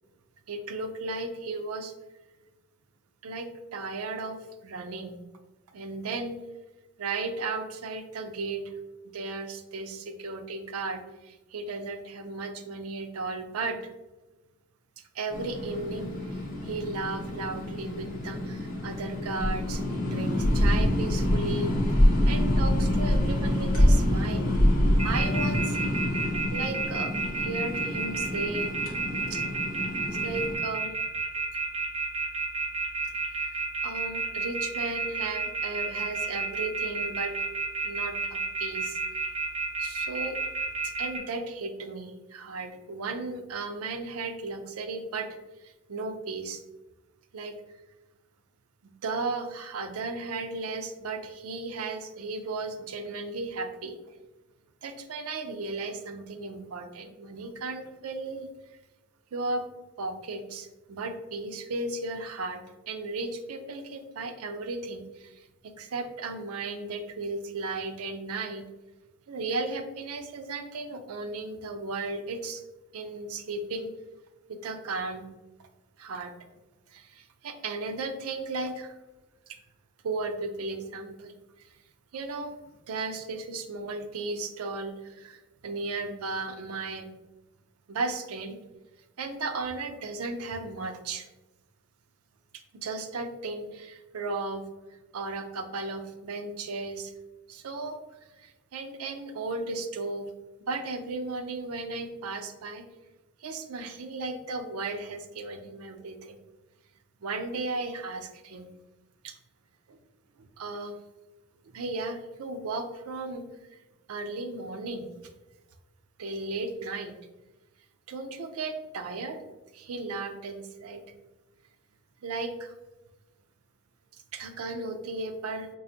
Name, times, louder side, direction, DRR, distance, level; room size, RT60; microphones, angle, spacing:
voice 1, 0.5-1.9 3.2-5.2 5.7-6.4 7.0-8.7 9.1-13.8 15.1-19.9 20.1-24.5 25.0-25.8 26.5-28.7 29.3-29.4 30.2-30.9 33.4-37.3 37.8-39.0 39.8-40.4 40.8-46.6 47.3-47.6 48.8-54.0 54.8-58.5 59.3-59.7 60.0-68.6 69.3-72.6 72.9-73.9 74.5-75.3 76.0-76.3 76.9-79.0 79.5-79.6 80.0-81.7 82.1-82.5 82.9-87.1 87.9-88.6 89.2-91.3 92.5-94.6 95.1-97.1 97.5-98.0 98.4-100.3 100.6-102.8 103.4-106.4 107.2-108.7 109.2-109.3 109.9-110.0 110.6-110.9 111.6-113.4 114.1-115.1 116.2-117.2 118.1-119.4 119.7-121.0 122.2-122.7 124.3-125.7, right 3 dB, 80° right, 7 dB, 0.5 m, -35 dB
sound 1, 15.3-30.5, left 1 dB, 40° left, 0.9 m, -26 dB
sound 2, 25.0-41.2, right 4 dB, 25° right, 0.7 m, -30 dB
4.7 x 2.5 x 2.7 m, 1.1 s
head